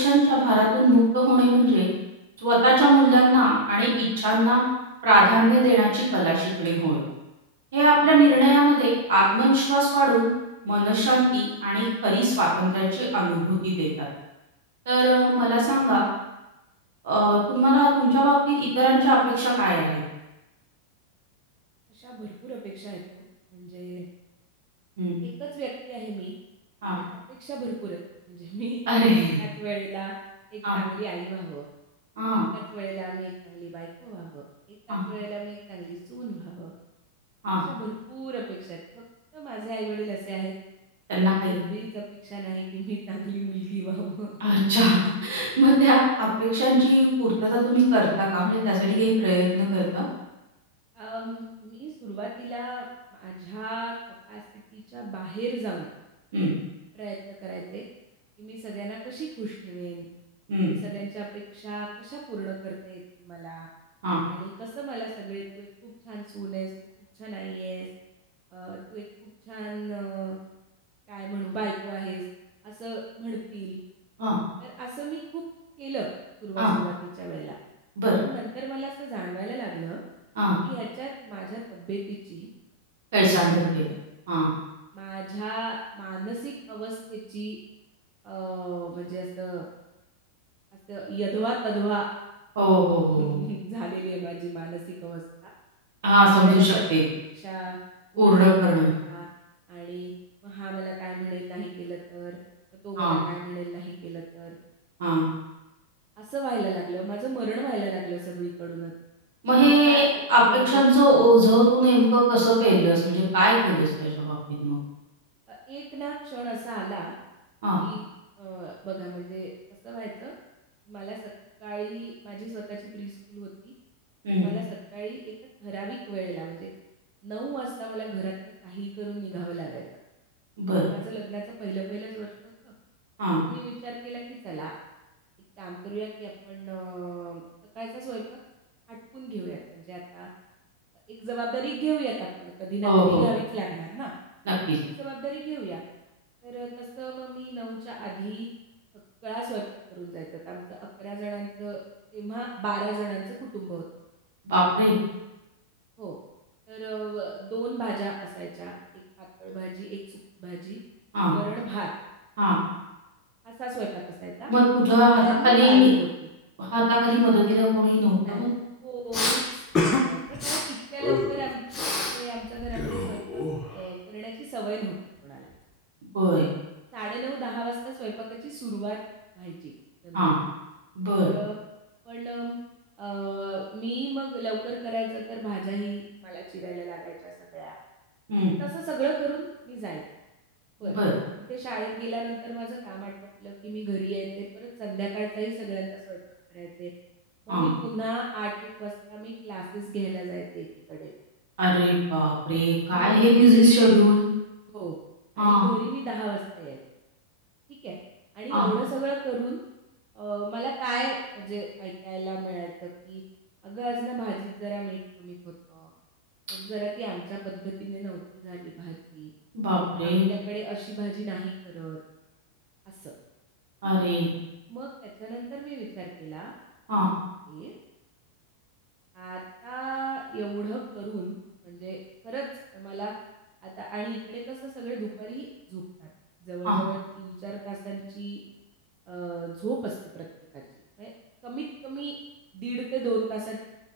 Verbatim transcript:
च्या भारातून मुक्त होणे म्हणजे स्वतःच्या मूल्यांना आणि इच्छांना प्राधान्य देण्याची कला शिकणे होय. हे आपल्या निर्णयामध्ये आत्मविश्वास वाढून मनःशांती आणि खरी स्वातंत्र्याची अनुभूती देतात. तर मला सांगा, अ, तुम्हाला तुमच्या बाबतीत इतरांच्या अपेक्षा काय आहेत? अशा भरपूर अपेक्षा आहेत हो. म्हणजे हं. एकच व्यक्ती आहे मी, पण हां. अपेक्षा भरपूर आहेत. म्हणजे मी अरे! एकाच वेळेला एक हां, चांगली आई व्हावं, हां, एकाच वेळेला मी एक चांगली बायको व्हावं, एकाच हां, वेळेला मी एक चांगली सून व्हावं. हां. अशा भरपूर अपेक्षा आहेत. फक्त माझे आई-वडील असे आहेत, त्यांना त्यांची काही एवढीच अपेक्षा नाही की मी चांगली मुलगी व्हावं. अच्छा. मग त्या अपेक्षांची पूर्तता तुम्ही करता का? म्हणजे त्यासाठी काही प्रयत्न करता? अं, मी सुरुवातीला माझ्या कपॅसिटीच्या बाहेर जाऊन हं, प्रयत्न करायचे, की मी सगळ्यांना कशी खुश ठेवेन, हं. मी सगळ्यांच्या अपेक्षा कशा पूर्ण करता येतील मला हां, आणि कसं मला सगळे "तू एक खूप छान सून आहेस, तू खूप छान आई आहेस, अ, तू एक खूप छान अ, काय म्हणू बायको आहेस" असं म्हणतील. हां, तर असं मी खूप केलं हां. सुरुवात-सुरुवातीच्या वेळेला. बरं. पण नंतर मला असं जाणवायला लागलं, हां. की ह्याच्यात माझ्या तब्येतीची, काही माझ्या सांगत गेलं. हां, माझ्या मानसिक अवस्थेची अ, म्हणजे असं असं यधवा-तधवा हो, हो, हो. झालेली आहे माझी मानसिक अवस्था. हां, समजू सगळ्यांच्या शकते. अपेक्षा पूर्ण पूर्ण करणं. करण्याच्या आणि मग हा मला काय म्हणेल नाही केलं तर? मग तो मला हां, काय म्हणेल नाही केलं तर? हां. असं व्हायला लागलं. माझं मरण व्हायला लागलं सगळीकडूनच. मग मग हे काय केलं मी अपेक्षांचं ओझं तू नेमकं कसं पेललंस? म्हणजे काय केलंस त्याच्या बाबतीत मग? अ, एक ना क्षण असा आला, हां, की अ, बघा म्हणजे कसं व्हायचं, मला सकाळी माझी स्वतःची प्रीस्कूल होती. तर हं. मला सकाळी एका ठराविक वेळेला म्हणजे नऊ वाजता मला घरातनं काहीही करून निघावं लागायचं. बरं. माझं लग्नाचं पहिलं-पहिलंच वर्ष होतं. हां, मग मी विचार केला, की चला एक काम करूया, की आपण अ, सकाळचा स्वयंपाक आटपून घेऊयात. म्हणजे आता एक जबाबदारी घेऊयात आपण. कधी ना हो, कधी हो. घ्यावीच लागणार ना. तर नक्कीच. ती जबाबदारी घेऊया. तर अ, तसं मग मी नऊच्या आधी सगळा स्वयंपाक करून जायचा. तर आमचं अकरा जणांचं तेव्हा बारा जणांचं कुटुंब होतं. बापरे! हो. तर अ, दोन भाज्या असायच्या. एक पातळ भाजी, एक सुकी भाजी, हां, वरण-भात हां. असा स्वयंपाक असायचा. मग तुझ्या सगळ्यांना हाताखाली काळजी होती. हाताखाली मदतीला कोणी नव्हतं नाही, मग? कोणीच नव्हतं. कारण इतक्या लवकर आमचे आमच्या घरामध्ये स्वयंपाक अ, करण्याची सवय नव्हती कोणाला. म्हणजे बरं. साडे नऊ दहा वाजता स्वयंपाकाची सुरुवात व्हायची हां, जनरली. तर बरं. अ, पण अ, मी मग लवकर करायचं तर भाज्याही मला चिरायला लागायच्या सगळ्या. हं. तसं सगळं करून मी जायचे. बरं. बरं. ते शाळेत गेल्यानंतर माझं काम आटोपलं, की मी घरी यायचे. परत संध्याकाळचाही सगळ्यांचा स्वयंपाक करायचे. मग मी हां. पुन्हा आठ एक वाजता मी क्लासेस घ्यायला जायचे एकीकडे. अरे बापरे! काय हे घरी बिझी शेड्यूल? हो. आणि हां, घरी मी दहा वाजता यायचे. ठीक आहे. आणि हां, एवढं सगळं करून अ, मला काय म्हणजे ऐकायला मिळायचं, की "अगं, आज ना भाजीत जरा मीठ कमी होतं. मग जरा ती आमच्या पद्धतीने नव्हती झाली भाजी. बापरे! आपल्याकडे अशी भाजी नाही करत." असं. अरे! मग त्याच्यानंतर मी विचार केला, हां, ओके, आता एवढं करून म्हणजे खरंच मला आता आणि इकडे कसं सगळे दुपारी झोपतात. हां. जवळ-जवळ तीन चार तासांची अ, झोप असते प्रत्येकाची. म्हणजे कमीत कमी दीड ते दोन तासाची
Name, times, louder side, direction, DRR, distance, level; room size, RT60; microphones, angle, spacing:
voice 1, 0.0-1.9 2.4-4.6 5.0-7.0 7.7-10.3 10.6-14.1 14.9-16.0 17.0-20.0 25.0-25.1 26.8-27.0 28.9-29.4 30.6-30.8 32.2-32.4 34.9-35.0 37.4-37.6 41.1-41.6 44.4-50.0 56.3-56.5 60.5-60.7 64.0-64.2 74.2-74.4 76.6-76.7 78.0-78.2 80.4-80.6 83.1-83.8 84.3-84.5 92.6-93.4 96.0-97.0 98.2-98.9 103.0-103.2 105.0-105.3 109.4-114.3 114.6-114.8 117.6-117.8 124.2-124.5 130.6-130.8 133.2-133.4 142.8-143.2 144.5-144.8 154.4-154.9 161.1-161.3 162.4-162.6 164.5-165.9 166.6-168.5 176.1-176.5 180.1-180.3 181.0-181.3 188.3-188.5 190.8-191.1 197.5-197.7 201.6-204.2 205.4-205.7 208.5-208.7 219.5-220.2 223.8-224.3 226.9-227.1 236.6-236.8, right 1 dB, 60° right, -4 dB, 0.8 m, -20 dB
voice 2, 21.9-23.2 23.5-24.1 25.2-26.3 26.9-27.0 27.3-28.0 28.3-28.8 29.2-30.1 30.5-31.7 32.5-36.7 37.7-39.0 39.3-40.5 41.2-44.8 51.0-52.9 53.2-53.9 54.3-55.9 56.9-57.8 58.4-60.1 60.6-63.7 64.3-66.7 67.2-67.9 68.5-70.4 71.1-72.2 72.6-73.8 74.6-75.4 75.8-76.1 76.4-77.5 78.2-80.0 80.6-82.5 83.2-84.0 84.9-87.6 88.2-89.7 90.9-92.1 93.1-95.5 96.3-96.8 97.3-97.8 98.1-99.3 99.7-100.1 100.4-102.4 102.8-104.6 106.2-108.9 109.5-110.8 112.3-112.5 115.5-117.1 117.8-118.0 118.4-119.5 119.8-120.3 120.9-121.2 121.6-123.7 124.3-124.6 124.9-125.2 125.6-126.7 127.2-128.3 128.6-129.8 130.8-132.7 133.4-134.7 135.6-137.4 137.7-138.4 138.9-140.3 141.1-144.1 144.8-145.8 146.4-148.5 149.2-149.6 149.9-151.8 152.1-153.8 156.0-156.2 156.7-160.0 160.4-160.8 161.3-161.9 163.4-164.5 165.0-166.3 168.2-168.4 168.8-171.6 172.1-173.4 173.7-175.0 175.2-175.5 176.3-176.5 176.9-179.0 179.4-179.7 180.0-180.4 181.2-181.5 182.1-182.6 183.0-187.7 188.6-190.0 190.8-191.0 191.5-196.2 196.5-196.9 197.5-201.1 202.9-203.9 204.7-205.0 205.4-206.8 207.8-208.0 208.3-209.6 210.1-213.2 213.6-215.9 216.5-219.3 220.0-222.0 223.0-223.1 223.8-224.1 224.7-226.5 227.5-227.7 229.1-231.4 231.6-232.0 232.2-232.5 232.7-233.1 233.6-236.1 236.4-238.4 239.1-240.3 240.5-240.6 241.0-241.1 241.4-242.1 242.5-243.6, right 3 dB, 30° right, -3 dB, 0.3 m, -34 dB
Respiratory sounds, 169.1-169.4 169.7-170.0 170.3-170.6 171.0-172.2 172.4-173.9, left 2 dB, 20° left, 0.5 m, -27 dB
3.0 x 2.1 x 2.6 m, 0.95 s
figure-of-eight pair, 90°, 0 cm